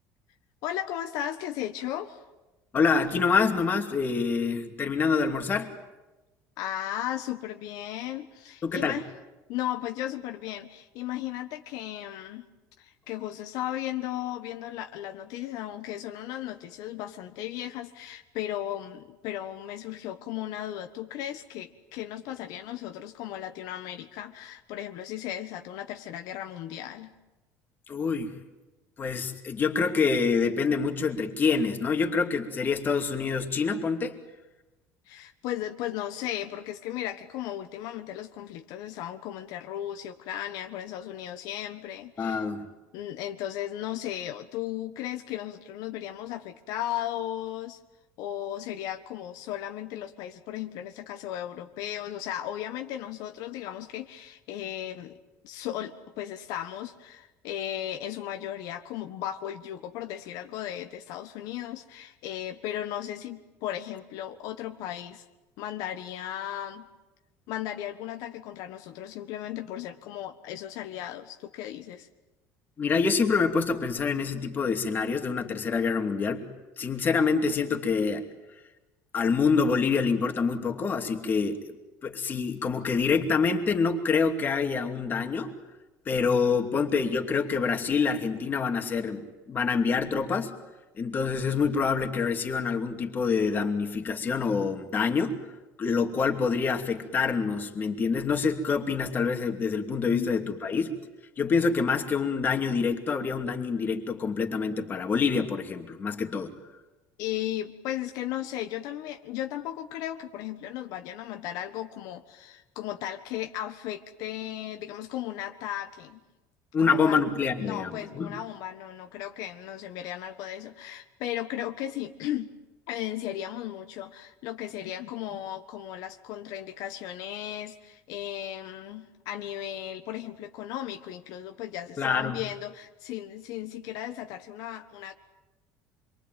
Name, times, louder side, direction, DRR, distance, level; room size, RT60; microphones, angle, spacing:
voice 1, 0.6-2.2 6.6-9.1 9.5-12.5 12.8-27.1 35.1-42.5 42.9-47.8 48.2-55.2 55.4-65.2 65.6-66.9 67.5-72.1 100.1-100.3 107.2-116.2 116.8-117.3 117.6-122.5 122.9-135.1, left 12 dB, 70° left, 6 dB, 1.4 m, -36 dB
voice 2, 2.7-5.7 8.6-9.0 27.9-28.4 29.0-34.2 42.2-42.7 72.8-76.5 76.8-78.2 79.1-81.6 82.0-85.5 86.1-90.5 91.0-95.4 95.8-100.9 101.4-106.5 116.7-118.3 132.0-132.4, left 5 dB, 30° left, 5 dB, 2.7 m, -26 dB
26.5 x 23.0 x 9.2 m, 1.1 s
cardioid pair, 145°, 7 cm